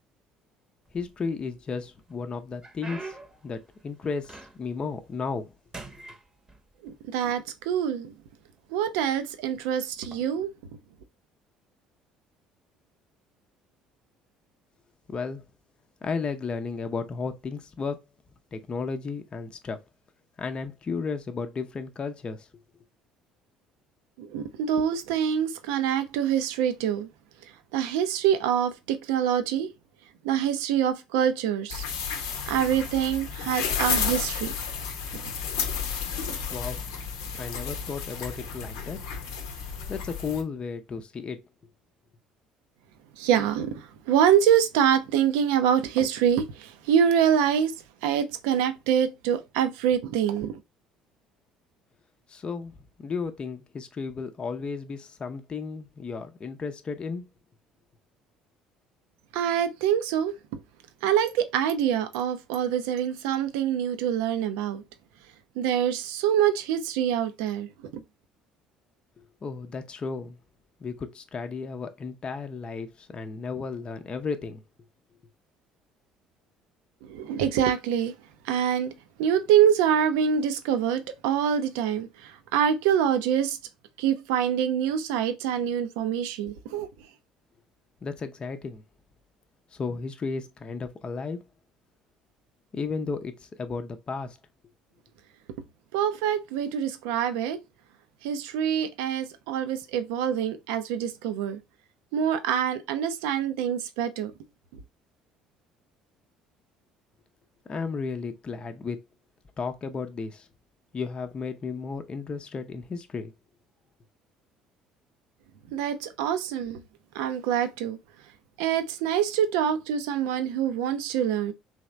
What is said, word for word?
History is just one of the things that interests me more now. That's cool. What else interests you? Well, I like learning about how things work, technology, and stuff. And I'm curious about different cultures. Those things connect to history too. The history of technology, the history of cultures. Everything has a history. Wow, I never thought about it like that. That's a cool way to see it. Yeah, once you start thinking about history, you realize it's connected to everything. So, do you think history will always be something you're interested in? I think so. I like the idea of always having something new to learn about. There's so much history out there. Oh, that's true. We could study our entire lives and never learn everything. Exactly. And new things are being discovered all the time. Archaeologists keep finding new sites and new information. That's exciting. So, history is kind of alive, even though it's about the past. Perfect way to describe it. History is always evolving as we discover more and understand things better. I'm really glad we talk about this. You have made me more interested in history. That's awesome. I'm glad to. It's nice to talk to someone who wants to learn.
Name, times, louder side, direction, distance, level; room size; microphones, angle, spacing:
voice 1, 0.9-5.5 15.1-15.4 16.0-18.0 18.5-19.8 20.4-22.5 36.5-36.8 37.3-39.0 39.9-41.4 52.3-57.2 69.2-70.4 70.8-74.6 88.0-88.8 89.7-91.4 92.7-94.4 107.7-109.0 109.6-110.5 110.9-113.3, left 5 dB, 35° left, 0.6 m, -34 dB
sound 1, 0.9-1.6 2.1-4.8 5.2-5.5 5.7-7.0 7.8-7.9 8.6-8.8 10.0-10.2, right 3 dB, 20° right, 0.9 m, -44 dB
voice 2, 6.8-8.1 8.7-10.5 24.2-27.1 27.7-29.7 30.2-31.8 32.5-34.5 43.2-47.8 48.0-50.6 59.3-60.3 61.0-64.8 65.6-68.0 77.0-78.1 78.4-78.9 79.2-83.6 84.0-86.9 95.9-97.6 98.2-101.6 102.1-104.3 115.7-116.8 117.1-118.0 118.6-121.5, right 9 dB, 65° right, 0.5 m, -25 dB
sound 2, 31.7-40.4, left 6 dB, 70° left, 0.7 m, -32 dB
3.5 x 3.1 x 3.0 m
figure-of-eight pair, 55°, 3 cm